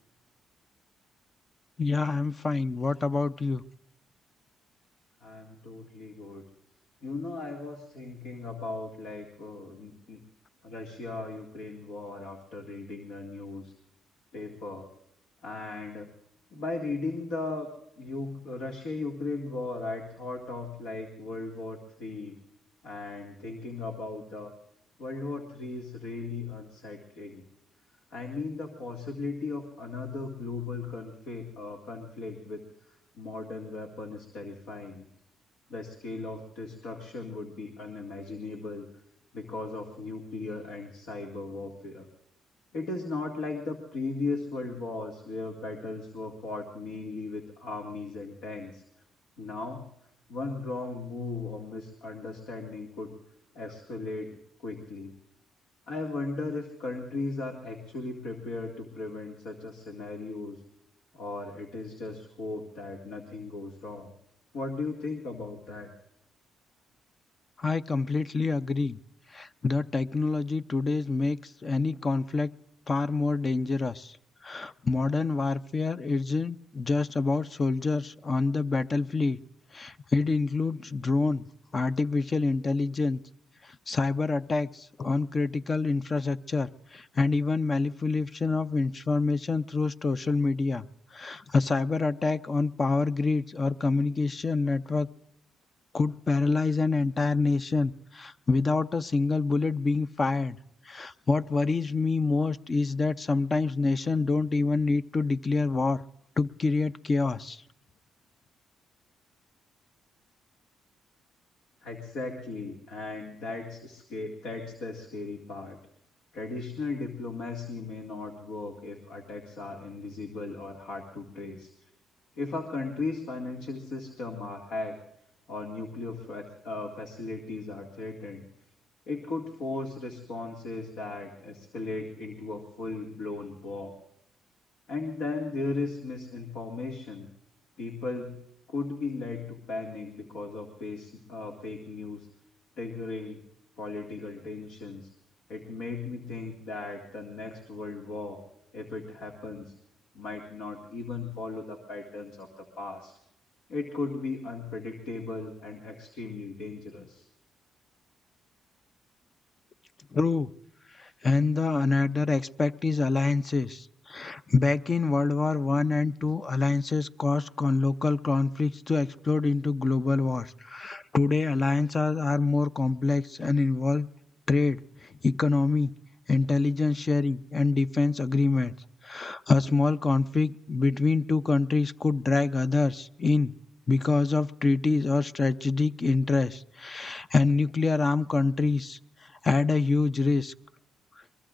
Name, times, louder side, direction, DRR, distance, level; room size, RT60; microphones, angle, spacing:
voice 1, 1.8-3.6 67.6-69.0 69.3-72.5 72.9-74.1 74.4-79.4 79.7-81.4 81.7-83.2 83.9-90.9 91.1-95.1 95.9-100.6 100.9-106.0 106.4-107.6 160.1-160.5 161.0-174.1 174.5-174.8 175.2-175.9 176.3-178.7 179.0-183.5 183.9-189.0 189.4-190.5, left 3 dB, 35° left, 14 dB, 0.5 m, -26 dB
voice 2, 5.2-6.5 7.0-10.2 10.6-13.7 14.3-14.9 15.4-16.1 16.5-17.7 18.0-22.4 22.8-24.5 25.0-27.5 28.1-35.1 35.7-38.9 39.3-42.1 42.7-48.8 49.4-49.9 50.3-53.2 53.5-55.1 55.9-60.6 61.1-64.1 64.5-65.9 111.8-115.8 116.3-121.7 122.4-125.0 125.5-128.5 129.1-133.9 134.9-137.3 137.8-138.4 138.7-142.3 142.8-143.4 143.8-145.1 145.5-148.4 148.7-149.7 150.1-153.2 153.7-157.2, left 3 dB, 80° left, 1 dB, 2.1 m, -37 dB
23.0 x 22.5 x 2.6 m, 0.78 s
cardioid pair, 90°, 0 cm